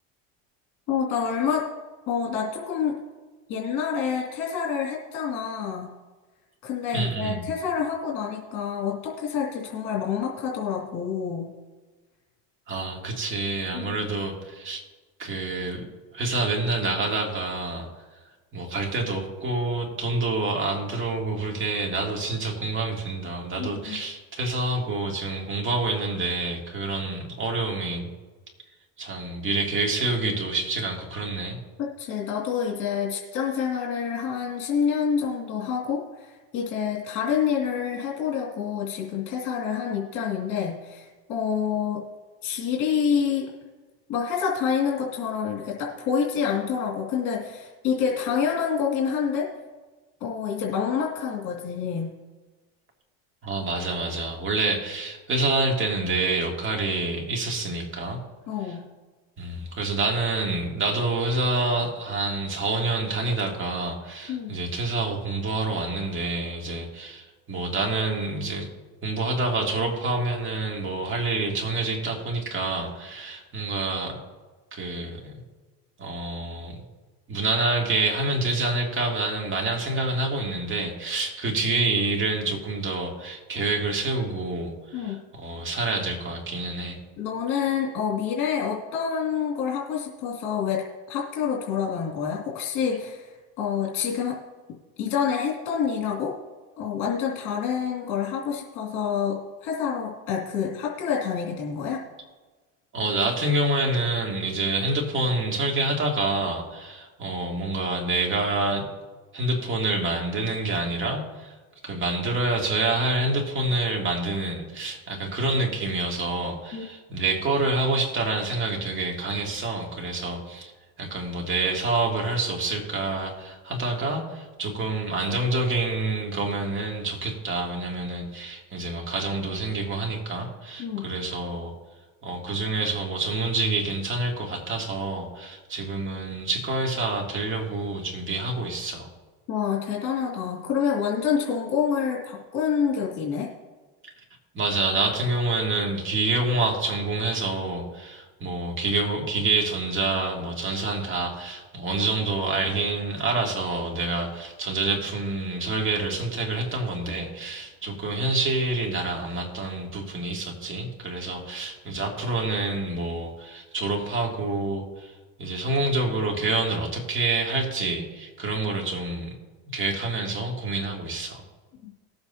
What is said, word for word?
어, 나 얼마, 어, 나 조금 옛날에 퇴사를 했잖아. 근데 응, 이제 응. 퇴사를 하고 나니까 어떻게 살지 정말 막막하더라고. 아, 그치. 아무래도 그 회사 맨날 나가다가 뭐 갈 데도 없고 돈도 안 들어오고 그렇게 나도 진짜 공감이 된다. 나도 퇴사하고 지금 공부하고 있는데 그런 어려움이 참 미래 계획 세우기도 쉽지가 않고 그렇네. 그치. 나도 이제 직장 생활을 한 십 년 정도 하고, 이제 다른 일을 해보려고 지금 퇴사를 한 입장인데, 어, 길이 막 회사 다니는 것처럼 이렇게 딱 보이지 않더라고. 근데 이게 당연한 거긴 한데, 어, 이제 막막한 거지. 아, 맞아, 맞아. 원래 회사 다닐 때는 내 역할이 있었으니까. 어, 음, 그래서 나는, 나도 회사 한 사, 오 년 다니다가 음, 이제 퇴사하고 공부하러 왔는데, 이제 뭐 나는 이제 공부하다가 졸업하면은 뭐 할 일이 정해져 있다 보니까 뭔가 그, 어, 무난하게 하면 되지 않을까 나는 마냥 생각은 하고 있는데 그 뒤에 일은 조금 더 계획을 세우고 음. 어, 살아야 될 것 같기는 해. 너는, 어, 미래에 어떤 걸 하고 싶어서 왜 학교로 돌아간 거야? 혹시, 어, 지금 이전에 했던 일하고, 어, 완전 다른 걸 하고 싶어서 회사로, 아, 그 학교에 다니게 된 거야? 어, 나 같은 경우에는 이제 핸드폰 설계하다가, 어, 뭔가 내가 핸드폰을 만드는 게 아니라, 그 만들어야 져야 할 핸드폰을 만드는 약간 그런 느낌이어서 내 거를 하고 싶다라는 생각이 되게 강했어. 그래서 약간 뭐 내 사업을 할 수 없을까 하다가 조금 안정적인 거면은 좋겠다. 왜냐면은 이제 막 가정도 생기고 하니까. 음. 그래서 어, 그중에서 뭐 전문직이 괜찮을 것 같아서 지금은 치과의사 되려고 준비하고 있어. 와, 대단하다. 그러면 완전 전공을 바꾼 격이네? 맞아. 나 같은 경우에는 기계공학 전공해서 뭐 기계, 기계, 전자, 뭐 전산 다 어느 정도 알긴 알아서 내가 전자제품 설계를 선택을 했던 건데 조금 현실이 나랑 안 맞던 부분이 있었지. 그래서 이제 앞으로는 뭐 졸업하고 이제 성공적으로 개연을 어떻게 할지 그런 거를 좀 계획하면서 고민하고 있어.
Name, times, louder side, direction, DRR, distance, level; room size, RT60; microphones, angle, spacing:
voice 1, 0.9-1.7 2.1-3.0 3.5-6.0 6.6-11.5 13.7-14.0 23.6-24.0 31.8-42.0 42.4-43.5 44.1-49.5 50.2-52.1 58.5-58.9 64.3-64.5 84.9-85.2 87.2-94.4 95.0-96.4 96.8-102.0 116.7-116.8 130.8-131.1 139.5-143.5 171.8-171.9, left 7 dB, 55° left, -2 dB, 2.5 m, -27 dB
voice 2, 6.9-7.5 12.7-14.8 15.2-15.8 16.1-17.9 18.5-28.1 29.0-31.6 53.4-58.2 59.4-68.7 69.0-74.2 74.7-75.4 76.0-76.8 77.3-87.0 102.9-108.9 109.3-111.5 111.8-120.7 121.0-131.7 132.2-139.1 144.0-144.1 144.5-165.1 165.4-169.3 169.7-171.4, right 2 dB, 30° right, 0 dB, 2.5 m, -27 dB
19.0 x 7.9 x 2.8 m, 1.3 s
supercardioid pair, 120°, 37 cm